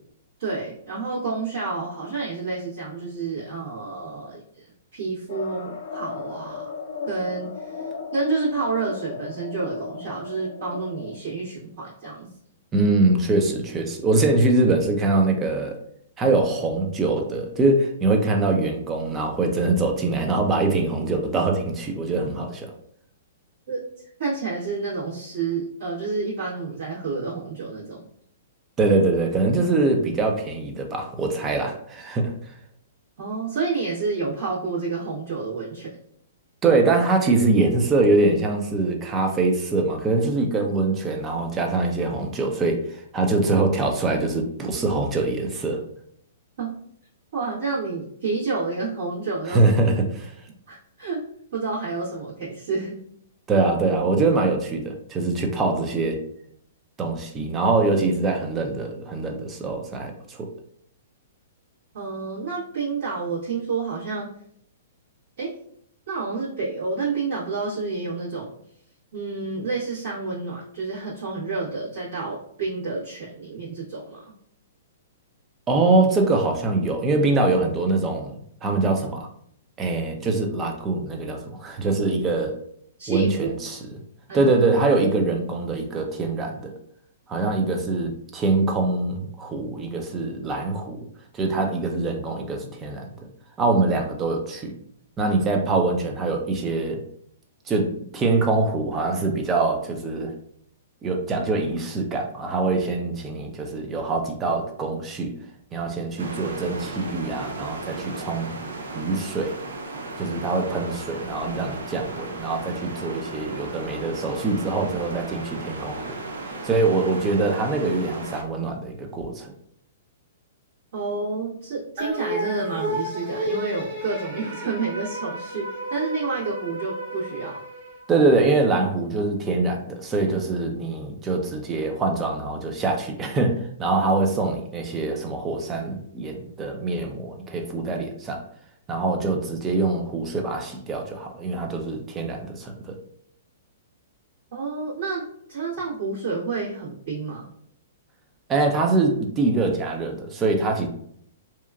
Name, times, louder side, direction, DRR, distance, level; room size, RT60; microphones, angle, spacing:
voice 1, 0.4-6.7 7.1-12.3 23.7-23.8 24.2-28.0 33.2-36.0 46.6-46.7 47.3-49.6 50.7-51.2 51.5-53.0 61.9-64.3 65.4-65.5 66.1-68.5 69.1-74.2 83.0-83.6 84.3-84.5 87.4-87.5 120.9-127.6 144.5-147.5, right 4 dB, 70° right, -12 dB, 1.3 m, -29 dB
sound 1, 5.3-11.2, left 5 dB, 60° left, 0.4 m, -36 dB
voice 2, 12.7-15.7 16.2-22.7 28.8-32.5 36.6-45.8 49.5-50.3 53.5-56.2 57.0-60.5 75.7-78.3 78.6-79.3 79.8-82.6 83.1-84.0 84.3-86.7 87.3-91.0 91.3-93.3 93.6-94.7 95.2-97.0 97.7-100.3 101.0-105.3 105.7-108.6 108.9-109.6 110.2-116.2 116.6-119.5 128.1-138.4 138.9-143.0 148.5-150.9, right 3 dB, 20° right, 3 dB, 0.5 m, -23 dB
sound 2, 106.2-118.4, right 2 dB, 90° right, 0.5 m, -35 dB
sound 3, 122.0-128.5, right 1 dB, 40° right, 1.4 m, -32 dB
2.8 x 2.3 x 2.3 m, 0.67 s
hypercardioid pair, 145°, 0 cm